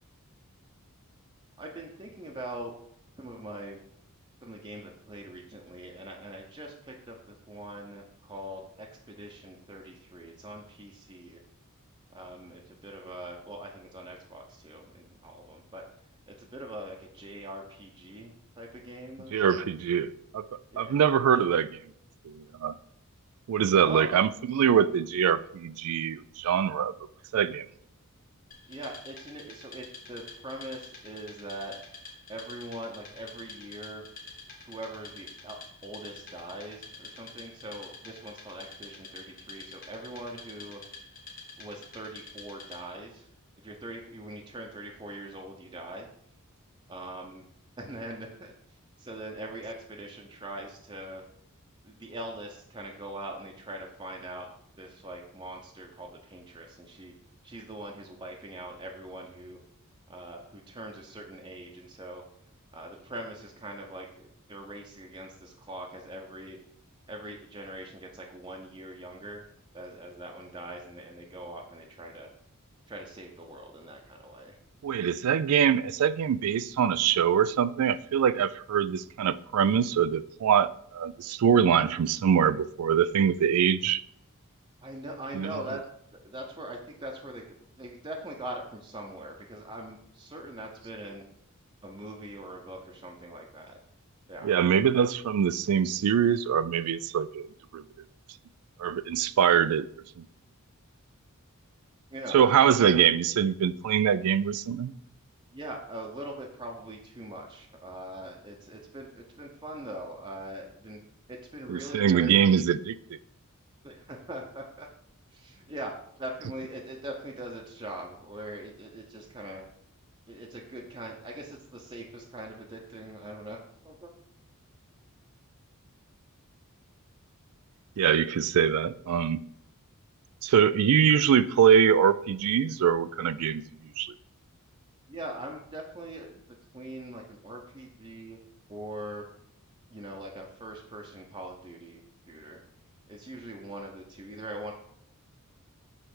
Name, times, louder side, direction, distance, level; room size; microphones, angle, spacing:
voice 1, 1.6-2.7 3.2-3.9 4.4-11.4 12.1-15.8 16.3-19.9 20.7-20.9 23.8-24.3 28.7-31.7 32.3-34.1 34.6-35.6 35.8-40.8 41.6-43.3 43.6-46.1 46.9-47.4 47.8-48.5 49.0-51.2 51.8-54.5 54.8-57.1 57.4-59.6 60.1-62.2 62.7-66.6 67.1-69.4 69.7-72.3 72.9-74.6 84.8-85.8 86.2-87.5 87.8-91.2 91.8-93.8 94.3-94.5 102.1-102.4 105.5-111.0 111.3-112.4 113.8-114.9 115.3-119.6 120.3-123.6 123.8-124.1 135.1-136.4 136.7-138.4 138.7-139.2 139.9-142.6 143.1-144.7, right 1 dB, 20° right, 0.8 m, -42 dB
voice 2, 19.3-20.5 20.8-21.8 22.3-22.7 23.5-26.9 27.3-27.7 74.8-84.0 85.3-85.6 94.4-97.5 97.7-97.8 98.8-99.9 100.2-100.3 102.3-104.9 111.7-113.2 128.0-129.4 130.4-133.6 134.0-134.1, right 8 dB, 85° right, 0.4 m, -24 dB
Wood, 28.5-43.0, left 4 dB, 40° left, 2.3 m, -48 dB
8.0 x 3.3 x 6.1 m
head